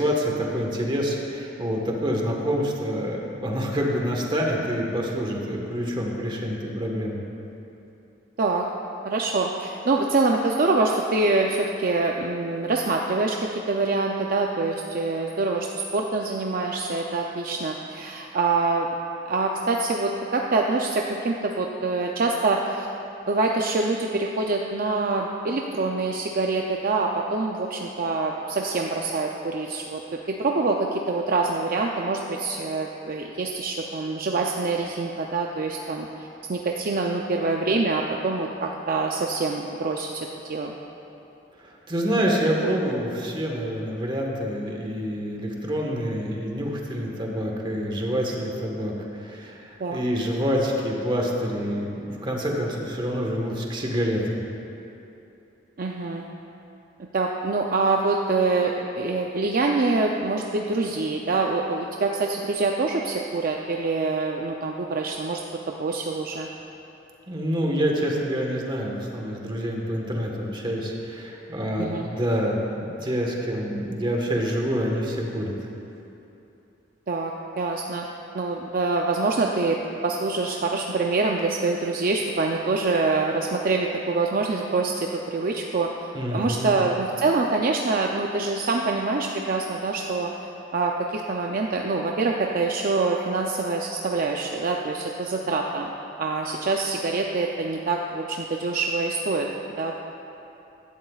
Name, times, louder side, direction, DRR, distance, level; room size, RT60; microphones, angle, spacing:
voice 1, 0.0-7.2 41.6-54.4 67.3-75.5 86.1-86.7, equal, 25° right, -1 dB, 1.4 m, -27 dB
voice 2, 9.0-18.9 19.3-22.9 23.3-30.0 30.3-40.8 49.8-50.0 55.8-56.2 57.1-65.4 65.7-66.5 71.8-72.1 77.1-78.1 78.3-79.8 80.0-95.9 96.2-99.5 99.8-99.9, right 3 dB, 50° right, 0 dB, 0.5 m, -25 dB
16.0 x 12.0 x 2.4 m, 2.9 s
head